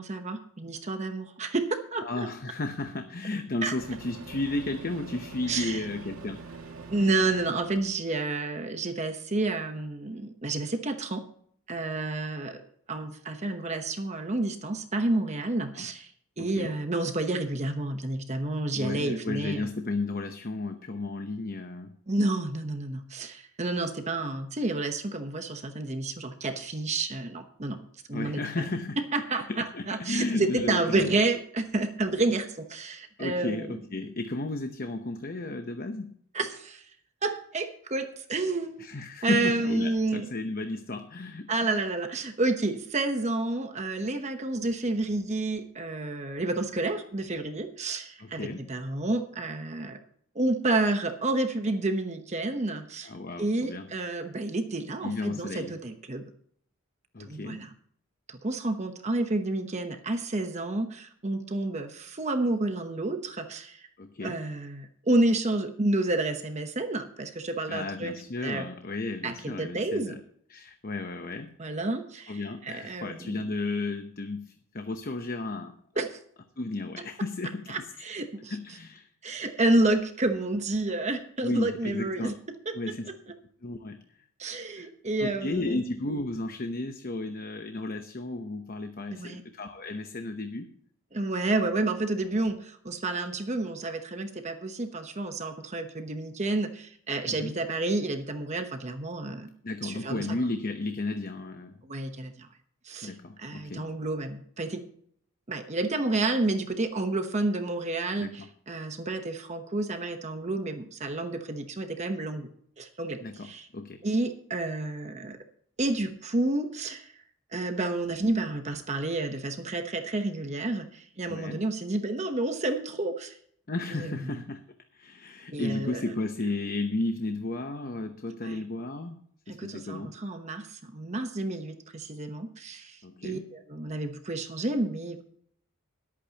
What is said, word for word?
Savoir, une histoire d'amour. Ah! Dans le sens où tu tu suivais quelqu'un ou tu fuyais, heu, quelqu'un? Non, non, non, en fait, j'ai, heu, j'ai passé, hem, bah, j'ai passé quatre ans, heu, en f à faire une relation, heu, longue distance, Paris-Montréal et heu OK. mais on se voyait régulièrement, hein, bien évidemment, j'y allais, il Ouais, ouais, j'allais venait, dire, heu c'était pas une relation, heu, purement en ligne, heu Non, non, non, non, non. Non, non, non, c'était pas un tu sais, les relations comme on voit sur certaines émissions, genre Catfish, heu, non, non, non, c on n'en Ouais. était pas là. C'était un D'accord. vrai un vrai garçon. OK, Hem OK et comment vous étiez rencontrés, heu, de base? Écoute, Ouh là, ça, hem c'est une bonne histoire. ah là là là là, OK, seize ans, heu, les vacances de février, heu, les vacances scolaires de février avec mes OK. parents, heu, on part en République dominicaine Ah waouh, trop et bien. heu, bah, il était là, en L'hiver fait, au dans cet soleil. hôtel club. Donc OK. voilà. Donc on se rencontre en République dominicaine à seize ans, on tombe fou amoureux l'un de l'autre, OK. heu, on échange nos adresses MSN parce que je te parle d'un Ah bien truc, heu, sûr, oui, bien back in sûr, the days. MSN. Ouais, ouais, ouais. Voilà, Trop bien. Ouais, tu viens hem de de me f faire ressurgir un un souvenir, ouais, c'est intense. Unlock comme on dit, heu, Oui, unlock memories. exactement. Ouais, c'est ça, exactement, ouais. Et OK et hem du coup, vous enchaînez sur une, heu, une relation où vous parlez par S Ouais. par MSN au début? Ouais, ouais, ouais, bah, en fait, au début, on on se parlait un petit peu, mais on savait très bien que c'était pas possible. Enfin, tu vois, on s'est rencontrés en République dominicaine, heu, Mmh j'habite mh. à Paris, il habite à Montréal, enfin, clairement, heu, qu'est-ce que D'accord, tu veux donc faire de ouais, ça, lui, il quoi? est ca il est canadien, heu Ouais, il est canadien, ouais. D'accord, Heu, il était OK. anglo même. Enfin, il était bah, il habitait à Montréal, mais du côté anglophone de Montréal. D'accord. Heu, son père était franco, sa mère était anglo, mais bon, sa langue de prédiction était quand même l'anglo l'anglais D'accord, OK. et heu et du coup, heu, ben, on a fini par par se parler, heu, de façon très, très, très régulière et à un moment Ouais. donné, on s'est dit: «Beh, non, mais on s'aime trop» et hem et Et du coup, c'est quoi? heu C'est lui, il venait te voir, heu, toi, tu allais le Ouais. voir? Ça se Écoute, on passait s'est comment? rencontrés en mars, en mars deux mille huit précisément et OK. heu, on avait beaucoup échangé mais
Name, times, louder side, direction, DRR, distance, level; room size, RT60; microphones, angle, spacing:
voice 1, 0.0-2.3 3.6-3.7 5.5-5.8 6.9-11.2 11.7-12.6 12.9-16.1 16.4-19.7 22.1-27.8 28.1-28.6 29.1-33.7 36.3-36.9 37.2-38.8 39.2-40.3 41.5-50.0 50.3-53.1 53.4-56.3 57.2-57.7 58.3-63.9 64.2-68.1 68.4-68.6 69.2-70.2 71.6-73.4 76.0-76.2 77.0-77.1 77.7-78.6 79.2-82.3 84.4-85.8 89.1-89.4 91.1-99.5 99.8-100.3 101.9-102.5 102.8-103.1 103.4-104.8 105.5-112.5 112.8-113.7 114.0-115.4 115.8-117.1 117.5-123.4 123.9-124.4 125.5-126.0 128.4-128.6 129.5-135.2, right 2 dB, 30° right, 6 dB, 1.0 m, -30 dB
voice 2, 2.0-6.6 15.7-15.9 16.4-16.8 18.7-22.0 28.1-29.0 29.5-31.1 33.2-36.1 38.8-41.8 48.2-48.6 53.0-53.9 55.0-55.8 57.1-57.7 64.0-64.4 67.7-70.2 70.5-71.5 72.3-75.7 76.6-77.9 78.5-79.1 81.4-82.3 82.7-83.1 83.6-84.0 84.8-84.9 85.2-90.7 97.2-97.6 99.6-101.8 103.0-103.9 108.2-108.5 113.2-114.0 121.3-121.6 123.7-124.6 124.9-130.2 133.0-133.5, left 2 dB, 45° left, 7 dB, 0.9 m, -33 dB
Microwave oven, 2.8-2.9 3.8-8.0, right 4 dB, 80° right, 2.2 m, -44 dB
21.5 x 8.6 x 2.9 m, 0.63 s
head